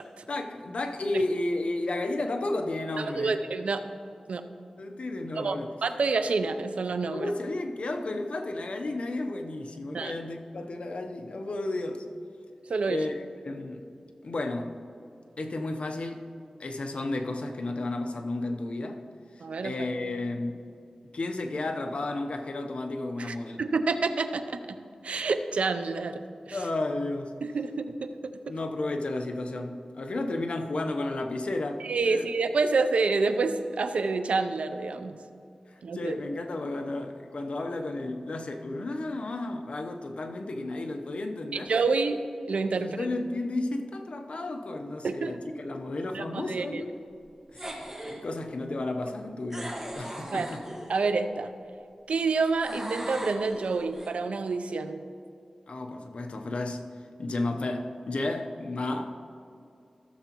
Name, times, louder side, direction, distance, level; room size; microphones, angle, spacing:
voice 1, 0.3-3.4 4.8-5.7 7.1-12.1 12.9-13.8 14.2-14.8 15.4-16.3 16.6-19.0 19.6-20.6 21.1-23.6 26.5-27.3 28.5-32.2 35.9-41.7 42.7-46.9 47.5-47.7 48.0-50.6 55.7-56.9 57.2-59.1, left 2 dB, 70° left, 0.8 m, -32 dB
voice 2, 3.0-3.8 4.3-4.4 5.4-7.3 9.9-10.1 12.7-13.0 19.4-19.8 23.2-24.8 25.0-26.6 27.5-28.5 31.8-35.2 35.8-36.2 41.5-42.2 42.5-43.0 45.0-45.4 46.1-46.8 50.3-50.5 50.9-51.5 52.1-55.0, right 4 dB, 90° right, 0.5 m, -28 dB
sound 1, 47.5-48.2 49.5-51.1 52.6-54.1, right 1 dB, 20° right, 1.5 m, -39 dB
15.5 x 6.9 x 3.0 m
wide cardioid pair, 60°, 2 cm